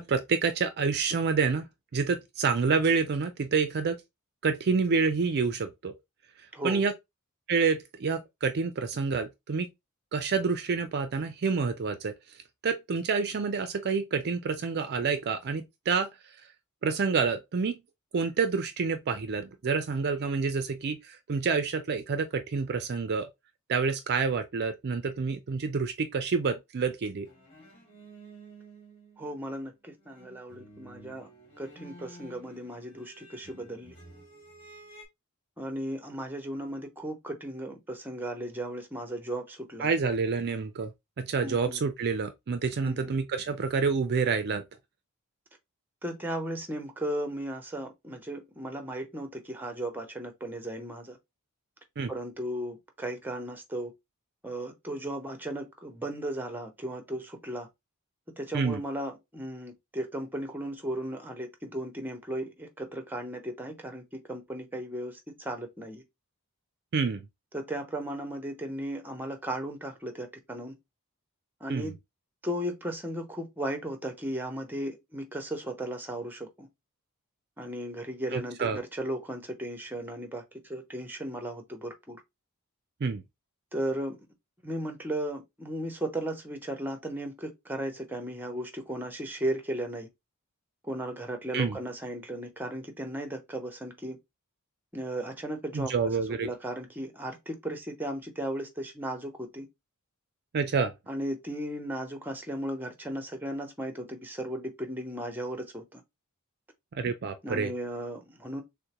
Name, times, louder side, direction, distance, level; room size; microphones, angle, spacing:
voice 1, 0.0-1.7 1.9-4.0 4.4-5.9 6.6-6.9 7.5-9.7 10.1-12.1 12.6-16.1 16.8-17.8 18.1-23.3 23.7-27.3 39.8-40.9 41.2-44.6 52.0-52.1 58.5-58.8 66.9-67.3 71.7-71.9 78.3-78.8 83.0-83.2 91.5-91.8 95.7-96.5 100.5-100.9 106.9-107.7, right 5 dB, 45° right, 0.4 m, -28 dB
sound 1, 27.2-29.7 30.0-35.0, right 2 dB, 25° left, 2.1 m, -52 dB
voice 2, 29.2-31.3 31.6-33.9 35.6-39.9 41.4-41.8 42.8-43.1 46.0-51.2 52.1-53.9 54.4-57.7 58.4-66.0 67.5-70.8 71.6-71.9 72.4-76.7 77.6-80.4 80.7-82.2 83.7-84.2 84.6-90.1 90.8-94.2 94.9-95.9 96.4-99.7 101.1-106.0 107.4-108.6, right 1 dB, 10° right, 0.8 m, -36 dB
6.3 x 2.1 x 2.9 m
head